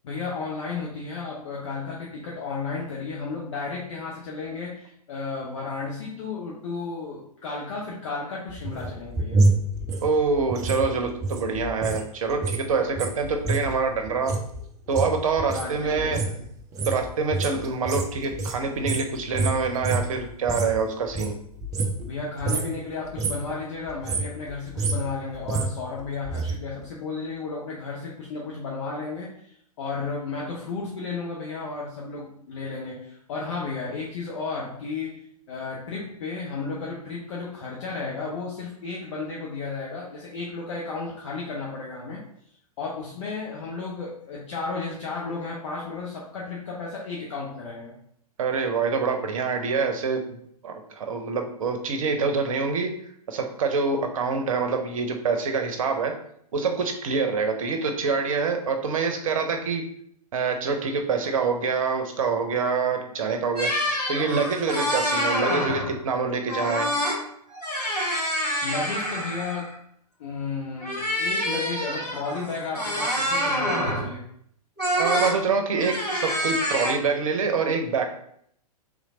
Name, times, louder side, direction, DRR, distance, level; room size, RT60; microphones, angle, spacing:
voice 1, 0.0-9.4 15.5-16.5 22.0-35.2 35.5-42.2 42.8-47.9 68.6-69.8 70.2-74.2, left 4 dB, 50° left, -3 dB, 0.9 m, -33 dB
sound 1, 8.5-12.0 12.3-20.8 21.1-22.1 22.4-22.8 23.1-23.5 23.9-26.5 26.8-26.9, right 3 dB, 15° right, 0.5 m, -28 dB
voice 2, 10.0-14.3 14.9-16.2 16.9-21.4 48.4-50.2 50.6-52.9 53.3-56.1 56.5-59.8 60.3-63.7 64.1-66.9 75.0-78.1, right 4 dB, 55° right, 5 dB, 0.7 m, -26 dB
sound 2, 63.6-66.0 66.5-67.2 67.5-69.7 70.8-74.1 74.8-75.4 75.7-76.9, equal, 85° left, 1.5 m, -27 dB
3.6 x 3.2 x 3.6 m, 0.69 s
figure-of-eight pair, 110°, 20 cm